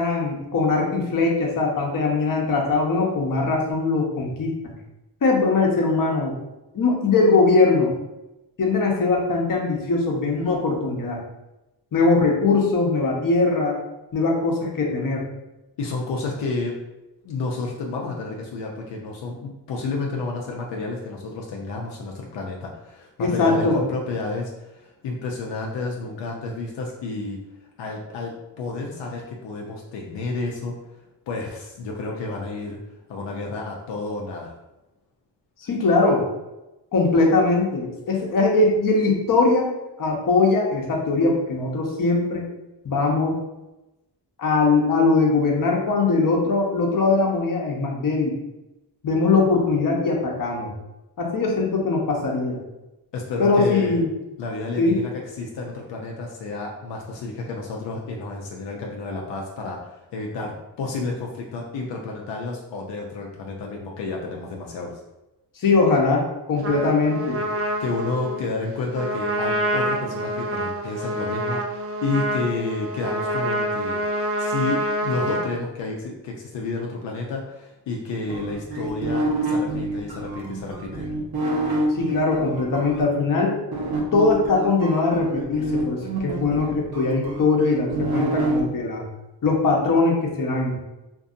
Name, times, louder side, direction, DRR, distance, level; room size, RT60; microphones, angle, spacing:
voice 1, 0.0-4.7 5.2-6.4 6.7-7.9 8.6-11.2 11.9-13.8 14.1-15.3 23.2-23.8 35.6-36.2 36.9-39.7 40.0-42.4 42.8-43.4 44.4-48.4 49.0-50.7 51.2-52.6 53.4-54.1 54.8-55.0 65.6-67.4 82.0-83.6 84.1-89.1 89.4-90.8, left 3 dB, 50° left, 0 dB, 0.8 m, -21 dB
voice 2, 15.8-16.8 17.2-27.4 27.8-30.8 31.3-32.8 33.1-34.5 53.1-54.0 54.4-65.0 67.8-74.0 74.4-81.1, left 3 dB, 85° left, 0 dB, 0.5 m, -30 dB
Trumpet, 66.6-75.5, right 1 dB, 35° right, 0.4 m, -27 dB
sound 1, 78.3-83.0 83.7-88.6, right 2 dB, 60° right, 0.8 m, -27 dB
2.6 x 2.6 x 2.5 m, 0.97 s
cardioid pair, 65°, 42 cm